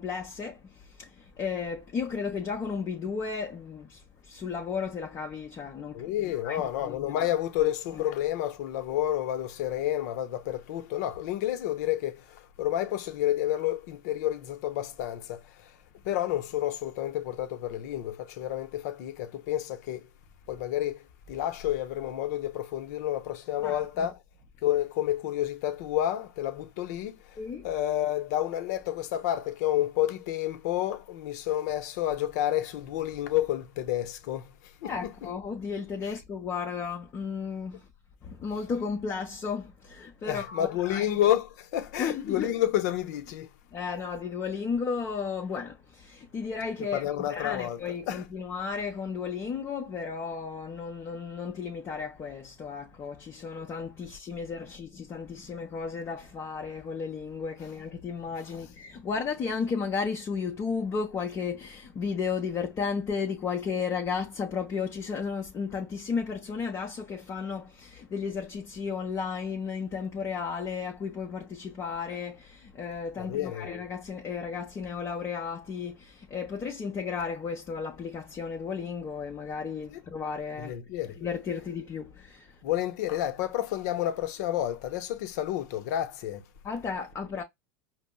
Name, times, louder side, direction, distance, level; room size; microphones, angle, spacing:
voice 1, 0.0-7.2 7.9-8.0 23.6-24.1 27.4-27.7 34.8-37.9 38.2-41.1 42.0-42.5 43.7-80.8 81.2-82.6 86.6-87.4, left 5 dB, 30° left, 0.8 m, -34 dB
voice 2, 5.9-15.8 16.0-20.1 20.5-24.2 24.6-27.4 27.6-35.1 40.3-43.5 46.8-47.8 48.1-48.2 73.2-73.7 79.9-80.0 80.6-81.2 82.6-86.4, left 12 dB, 65° left, 0.6 m, -30 dB
5.2 x 2.0 x 2.2 m
hypercardioid pair, 95°, 9 cm